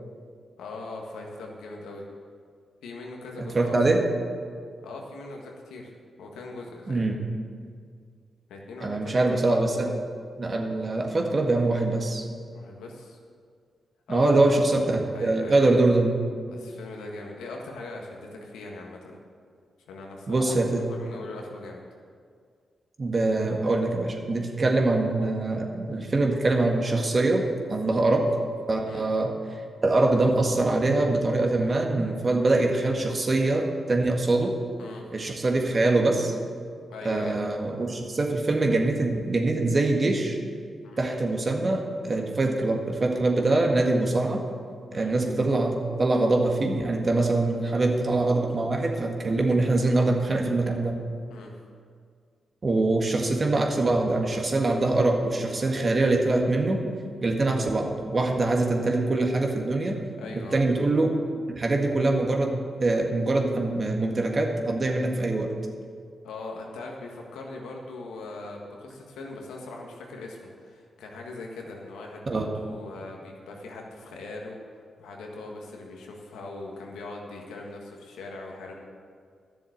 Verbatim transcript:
اه فايت كلاب جامد أوي، في منه كذا جزء اتفرجت أصلا. عليه. اه في منه أجزاء كتير، هو كان جزء تقريبا، امم كان اتنين ولا انا مش عارف تلاتة؟ بصراحه، بس لا ال- لا فايت كلاب يا عم واحد بس. واحد بس. اه اه اللي هو الشخصيه بتاعت ايوه ايوه. تايلر دوردن. بس الفيلم ده جامد، ايه أكتر حاجة شدتك فيه يعني عامة؟ عشان أنا بص الصراحة يا فندم، كله من أوله لآخره جامد. ب- هقول لك يا باشا، دي بتتكلم عن الفيلم بيتكلم عن شخصيه عندها ارق. مم. فالارق ده مأثر عليها بطريقه ما، فبدأ يتخيل شخصيه تانية قصاده. مم. الشخصيه دي في خياله بس. أيوه أيوه. آه والشخصيه في الفيلم جنتت جنتت زي جيش مم. تحت مسمى الفايت كلاب. الفايت كلاب ده نادي المصارعة. مم. الناس بتطلع تطلع غضبها فيه. يعني انت مثلا حابب تطلع غضبك مع واحد، فهتكلمه ان احنا نازلين النهارده نتخانق في المكان ده. مم. والشخصيتين بقى عكس بعض. يعني الشخصية اللي عندها أرق والشخصية الخيالية اللي طلعت منه، الاتنين عكس بعض. واحدة عايزة تمتلك كل حاجة في الدنيا، أيوه. والتاني بتقول له الحاجات دي كلها مجرد آه، مجرد أم- ممتلكات هتضيع منك في أي وقت. اه انت عارف بيفكرني برضو آه، بقصة فيلم، بس انا صراحة مش فاكر اسمه. كان حاجة زي كده، ان واحد اه برضو آه، بيبقى في حد في خياله وحاجات هو بس اللي بيشوفها، وكان بيقعد يكلم نفسه في الشارع ويحارب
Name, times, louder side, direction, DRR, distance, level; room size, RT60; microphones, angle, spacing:
voice 1, 0.6-2.0 2.8-4.0 4.8-5.9 6.2-7.1 8.5-9.4 12.5-13.2 14.1-14.9 15.1-15.7 16.5-19.2 19.9-21.8 27.8-28.0 28.8-29.0 34.8-35.1 36.9-37.4 40.8-41.0 44.9-45.1 51.3-51.5 58.4-58.6 60.2-60.6 66.2-74.6 75.0-78.8, left 2 dB, 90° left, 0 dB, 1.6 m, -40 dB
voice 2, 3.4-4.0 6.9-7.1 8.8-9.9 10.4-12.3 14.1-16.2 20.3-20.8 23.0-27.4 27.7-28.3 28.7-34.5 35.1-36.3 37.1-40.4 41.0-44.4 44.9-51.0 52.6-56.8 57.2-60.0 60.3-61.2 61.5-65.5 72.3-72.5, right 2 dB, 45° right, 2 dB, 1.8 m, -24 dB
10.5 x 7.1 x 8.0 m, 2.1 s
supercardioid pair, 50°, 0 cm